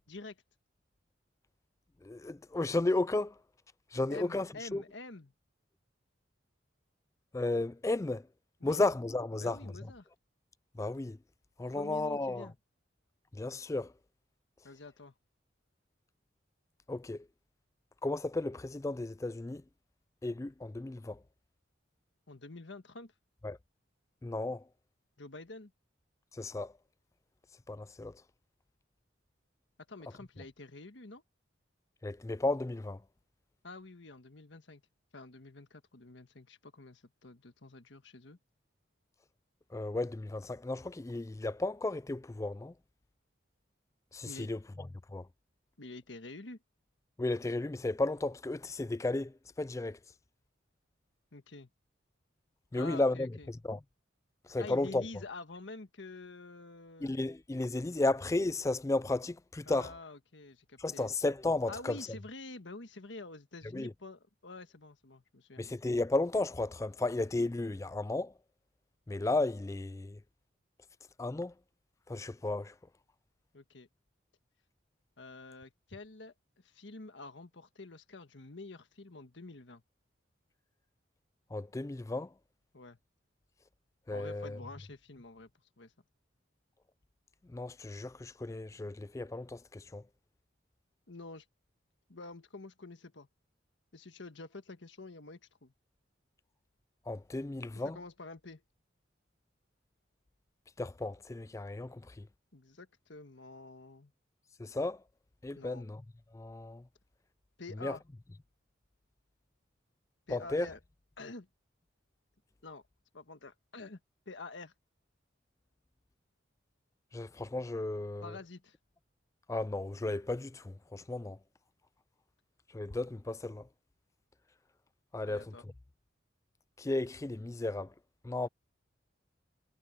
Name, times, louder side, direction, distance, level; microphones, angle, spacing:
voice 1, 0.1-0.4 4.1-5.3 8.6-8.8 9.3-10.1 11.7-12.5 14.6-15.1 22.3-23.1 25.2-25.7 29.9-31.2 33.6-34.8 35.1-38.4 44.2-44.5 45.8-46.6 51.3-51.7 52.7-53.5 54.6-57.1 59.7-61.1 61.7-65.6 73.5-73.9 75.2-76.3 76.6-79.8 82.7-83.0 84.1-85.5 85.8-85.9 91.1-91.4 92.1-93.3 93.9-95.7 97.7-98.6 102.5-104.1 105.5-105.9 107.6-108.0 110.3-110.8 111.2-111.5 112.6-112.8 113.1-114.0 114.2-114.7 118.2-118.8 125.2-125.6, left 3 dB, 70° left, 1.4 m, -48 dB
voice 2, 2.0-3.4 3.9-4.8 7.3-8.3 8.6-9.6 10.8-11.2 11.6-12.5 13.3-13.9 16.9-17.3 18.0-19.6 20.2-21.2 23.4-23.6 24.2-24.6 26.3-26.7 27.7-28.2 32.0-33.0 39.7-42.7 44.1-45.3 47.2-50.0 52.7-53.8 54.5-55.1 57.0-59.9 60.8-62.0 63.7-63.9 65.6-68.3 69.1-70.2 71.2-71.5 72.1-72.7 81.5-82.3 84.1-84.6 87.5-90.0 97.1-98.0 100.8-102.3 104.6-105.0 105.4-106.0 106.3-106.8 107.8-108.0 110.3-110.7 117.1-118.4 119.5-121.4 122.7-123.7 125.1-125.7 126.8-127.9 128.2-128.5, left 2 dB, 15° left, 0.3 m, -34 dB
head